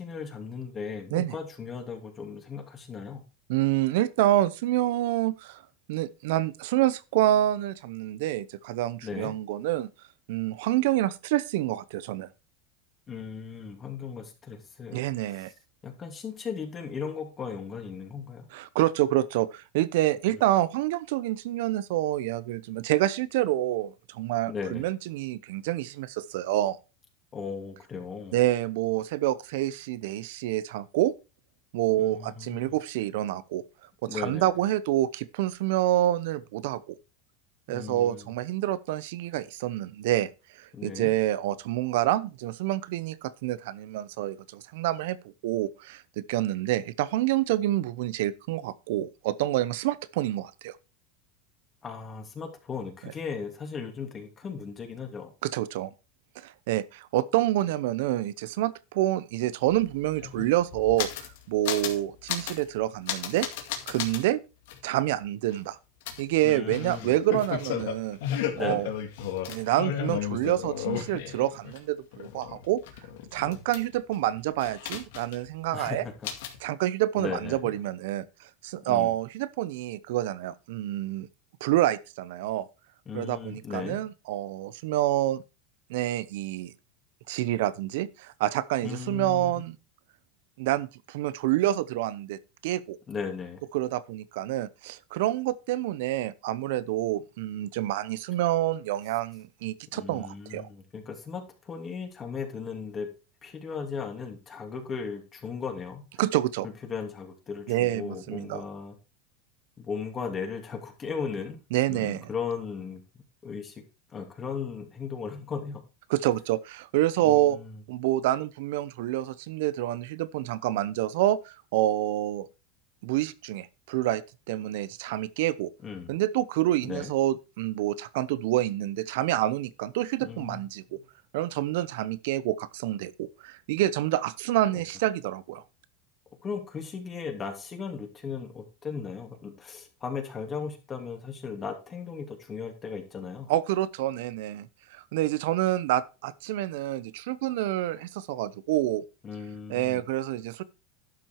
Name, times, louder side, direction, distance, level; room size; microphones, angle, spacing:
voice 1, 0.0-3.2 9.0-9.3 13.1-15.0 15.3-15.4 15.8-18.5 20.3-20.4 24.5-24.9 27.3-28.4 32.0-32.8 34.1-34.5 37.7-38.3 40.7-41.1 51.8-55.3 66.4-67.1 68.5-68.9 75.7-76.3 77.2-77.8 78.8-79.1 83.1-84.0 88.8-89.5 93.1-93.6 99.9-103.1 103.4-106.0 106.6-109.0 109.8-111.6 111.9-113.0 113.4-113.8 114.1-115.8 117.2-117.8 125.8-126.1 126.8-127.1 130.2-130.6 134.7-134.8 136.4-143.5 149.2-150.0, left 6 dB, 25° left, 2.7 m, -37 dB
voice 2, 3.5-5.6 5.9-9.9 10.3-12.3 14.9-15.5 18.5-26.8 28.3-31.1 31.7-33.6 34.0-36.9 37.7-40.3 40.6-45.2 45.4-50.8 53.0-53.1 55.4-55.9 56.4-61.1 61.5-63.5 63.9-64.4 64.8-65.8 66.2-68.2 68.6-68.9 69.5-72.8 73.3-76.0 76.6-78.2 78.6-81.3 81.6-82.7 83.1-85.4 85.9-86.7 87.3-89.8 90.6-93.0 93.7-100.7 106.2-106.7 107.7-108.6 111.7-112.3 116.1-117.6 117.9-122.5 123.0-125.7 126.1-130.8 131.3-135.6 143.5-149.0 149.7-150.6, right 14 dB, 75° right, 0.7 m, -27 dB
sound 1, 59.7-59.8 60.0-61.4 61.7-62.0 62.3-62.6 63.1-64.2 64.7-64.8 66.1-71.8 72.1-74.1 74.6-75.5 75.7-75.8 76.2-76.6, left 10 dB, 80° left, 2.1 m, -34 dB
11.5 x 6.1 x 4.5 m
supercardioid pair, 125°, 0 cm